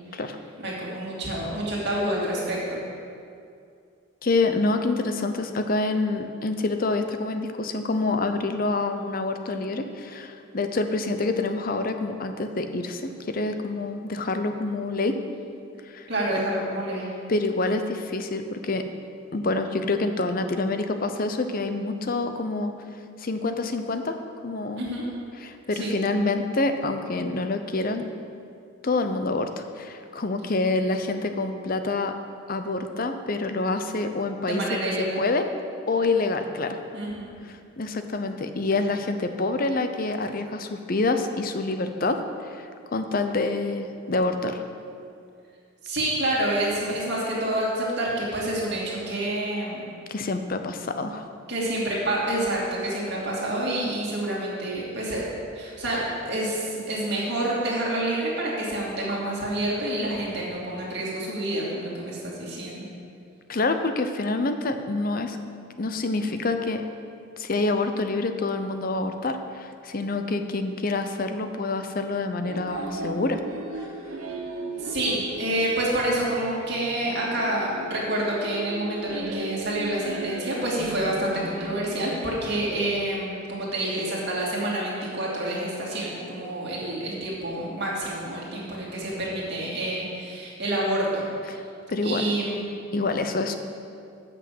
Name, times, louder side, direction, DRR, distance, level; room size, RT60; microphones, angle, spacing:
voice 1, 0.6-2.8 16.1-17.1 24.8-25.0 25.7-26.0 34.5-35.2 36.9-37.3 45.8-50.0 51.5-55.3 55.5-62.9 74.8-91.6 92.0-92.6, right 1 dB, 50° right, -5 dB, 2.5 m, -28 dB
voice 2, 4.2-15.2 15.8-16.1 17.3-18.8 19.3-22.7 23.2-24.2 24.4-24.8 25.4-28.1 28.8-32.1 32.5-34.6 35.0-35.5 35.9-36.8 37.8-42.2 42.5-44.6 50.1-51.2 63.5-65.4 65.8-66.8 67.4-73.4 91.5-91.6 91.9-92.3 92.9-93.5, left 3 dB, 40° left, 8 dB, 0.6 m, -27 dB
sound 1, 72.4-83.0, right 2 dB, 80° right, 0.8 m, -36 dB
8.4 x 6.3 x 7.6 m, 2.4 s
head